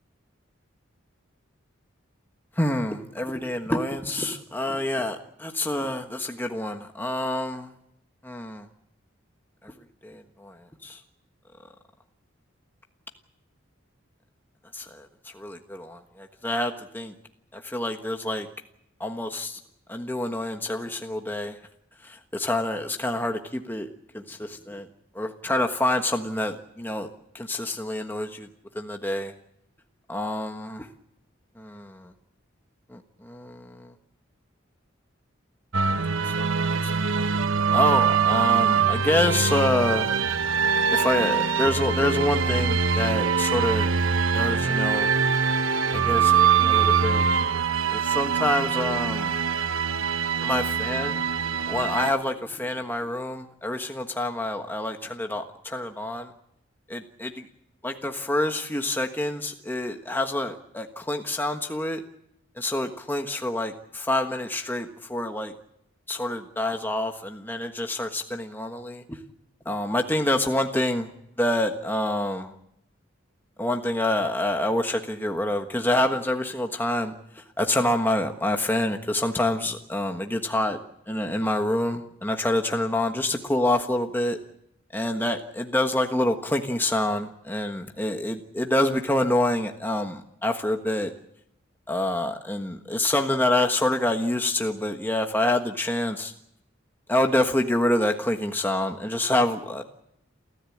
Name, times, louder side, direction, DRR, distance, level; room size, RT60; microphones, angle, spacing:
voice 1, 2.6-7.7 8.2-8.7 9.6-9.7 10.0-10.5 10.8-11.0 14.7-15.1 15.3-17.1 17.5-18.5 19.0-19.6 19.9-21.6 22.0-23.9 24.1-24.9 25.1-27.1 27.3-28.5 28.7-29.3 30.1-30.9 31.6-32.1 32.9-33.9 36.2-36.9 37.7-40.1 40.9-43.9 44.3-45.1 45.9-47.2 47.9-49.3 50.4-51.2 51.7-56.3 56.9-57.3 57.8-62.0 62.6-65.5 66.1-69.2 69.6-71.1 71.4-72.5 73.6-77.1 77.6-80.8 81.1-84.4 84.9-91.1 91.9-96.3 97.1-99.8, left 1 dB, 10° left, 4 dB, 1.3 m, -27 dB
sound 1, 35.7-52.1, right 6 dB, 85° right, 1.1 m, -23 dB
29.0 x 14.5 x 8.6 m, 0.80 s
head